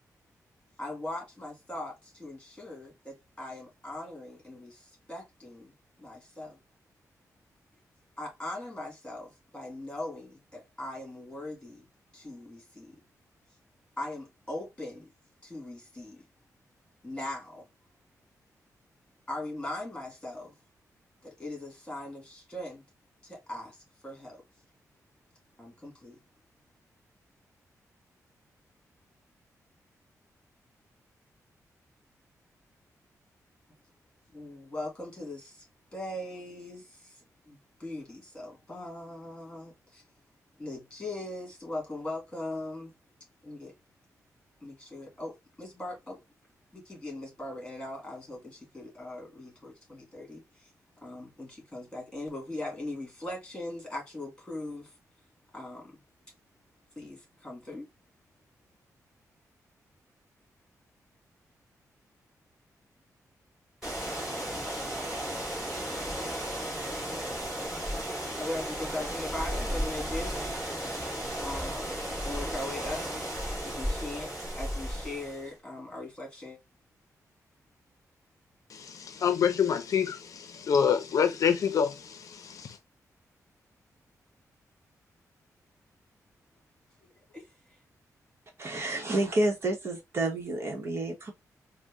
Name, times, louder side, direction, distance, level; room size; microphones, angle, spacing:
voice 1, 0.8-6.6 8.2-11.8 12.1-12.9 14.0-15.1 15.4-16.3 17.0-17.7 19.3-20.5 21.2-22.8 23.2-24.4 25.6-26.2 34.3-35.6 35.9-37.2 37.5-40.0 40.6-42.9 43.4-43.7 44.6-46.2 46.7-50.7 51.0-54.9 55.5-56.0 57.0-57.9 68.4-70.7 71.4-73.1 73.6-76.6 87.0-87.5, left 1 dB, 15° left, 2.4 m, -40 dB
sound 1, 63.8-75.5, equal, 5° right, 2.4 m, -34 dB
voice 2, 78.7-82.8, left 7 dB, 65° left, 0.5 m, -27 dB
voice 3, 88.6-91.3, right 2 dB, 45° right, 1.0 m, -29 dB
4.0 x 2.1 x 3.6 m
wide cardioid pair, 135°, 6 cm